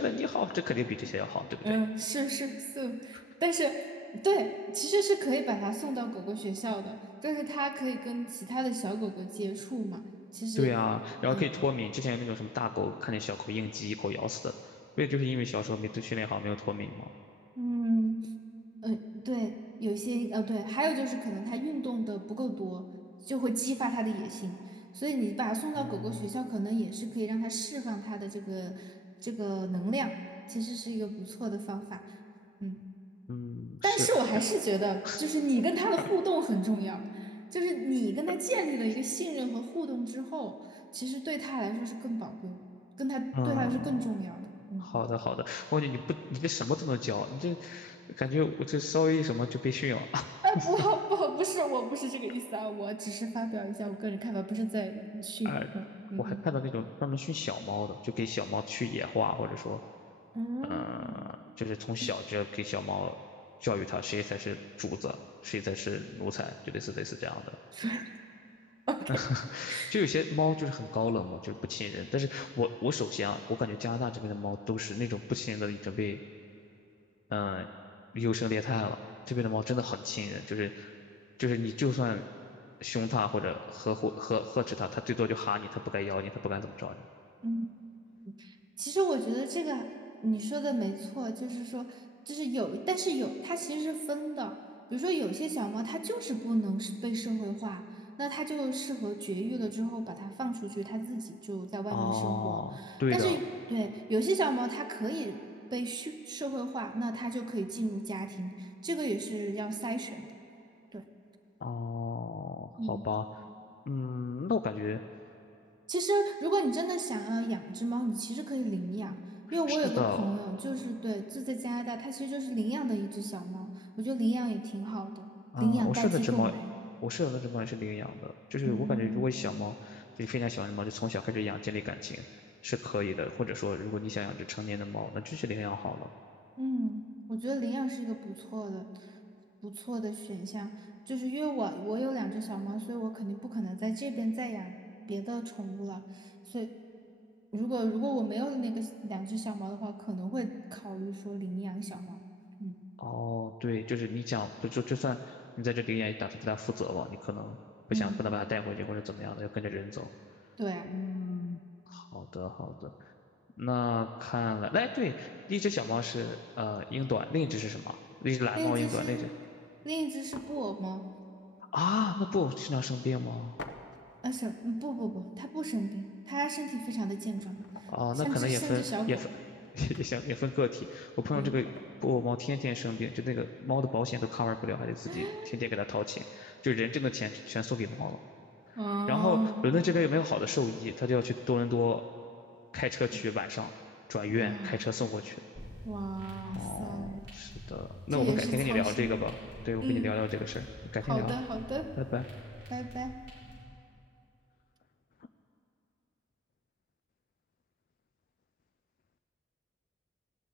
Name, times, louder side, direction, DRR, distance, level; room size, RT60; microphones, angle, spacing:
voice 1, 0.0-1.8 3.1-3.2 10.6-17.1 25.8-26.3 33.3-34.2 35.0-35.2 43.3-44.0 44.8-50.2 50.6-50.7 55.5-55.7 56.2-59.8 60.6-61.2 61.6-63.2 63.6-67.5 69.1-76.2 77.3-77.7 78.1-79.0 79.3-81.0 81.4-82.2 82.8-87.0 101.9-103.4 111.6-113.3 113.9-115.0 119.5-120.2 125.5-126.5 127.0-132.2 132.6-136.1 153.0-157.6 157.9-160.1 160.8-161.6 161.9-163.1 163.6-169.3 171.7-173.6 177.9-179.3 179.7-181.7 182.0-188.2 188.7-188.8 189.1-189.4 189.6-192.0 192.7-193.7 194.1-195.4 196.4-199.3 199.6-200.7 200.9-201.4 202.0-202.2, left 5 dB, 45° left, 9 dB, 0.3 m, -32 dB
voice 2, 1.6-3.9 4.1-10.1 10.3-10.8 11.3-11.5 17.6-18.3 18.8-22.9 23.3-24.6 24.9-28.9 29.2-30.2 30.5-32.0 32.6-32.9 33.8-42.6 43.0-44.9 50.4-56.4 60.3-61.3 62.0-62.1 67.8-68.1 68.9-69.3 69.7-70.0 87.4-87.7 88.3-89.9 90.2-94.6 94.9-97.9 98.2-103.4 103.7-105.4 105.7-110.4 110.9-111.0 112.8-113.1 115.9-119.2 119.5-125.3 125.6-126.6 128.6-129.3 136.6-138.9 139.6-140.8 141.1-144.8 145.1-146.7 147.5-152.2 152.6-152.8 157.9-158.2 160.6-160.9 168.6-169.2 169.8-171.1 174.2-177.9 178.2-179.2 181.3-181.6 185.1-185.7 188.8-189.7 193.1-193.2 194.4-194.8 195.8-197.3 198.1-199.1 199.8-200.2 201.1-201.9 202.7-203.2, right 2 dB, 25° right, 9 dB, 0.6 m, -33 dB
sound 1, 166.5-166.8 167.6-167.8 168.3-169.4 170.3-171.5 171.8-171.9 173.6-174.4 174.7-174.8 176.5-176.6 176.8-178.1 178.5-182.0, left 2 dB, 70° left, 0.8 m, -51 dB
sound 2, 195.5-203.5, equal, 60° right, 4.4 m, -47 dB
17.5 x 17.5 x 3.8 m, 2.7 s
head